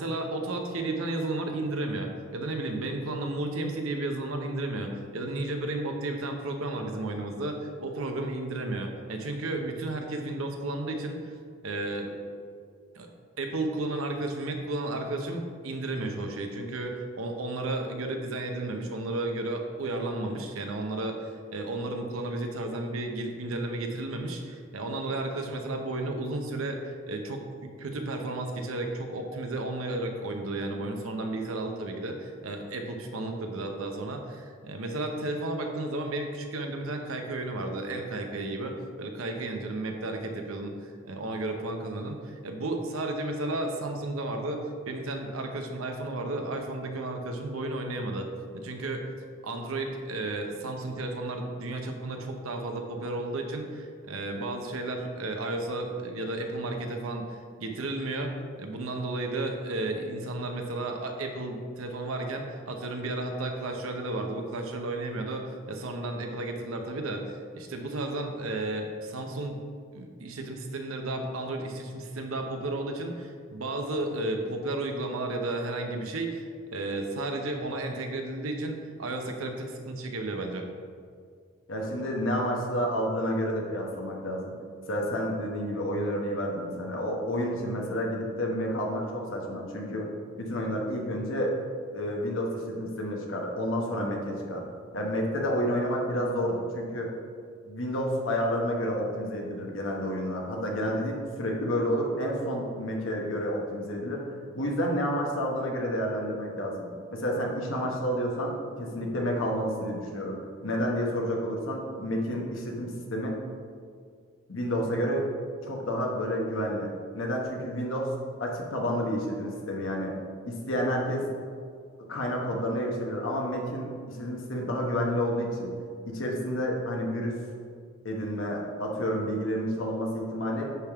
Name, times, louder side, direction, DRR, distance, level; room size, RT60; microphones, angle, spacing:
voice 1, 0.0-11.3 11.6-12.1 12.9-13.1 13.4-48.3 48.5-49.1 49.4-58.3 58.6-69.6 69.9-80.7, right 2 dB, 90° right, 4 dB, 0.8 m, -33 dB
voice 2, 81.7-84.6 84.9-90.1 90.4-91.5 91.9-94.6 94.9-97.1 97.7-113.4 114.5-115.2 115.7-118.1 118.4-120.2 120.5-121.3 122.1-125.7 126.1-127.4 128.0-130.7, equal, 70° left, 0 dB, 1.1 m, -30 dB
10.5 x 3.5 x 3.6 m, 2.1 s
head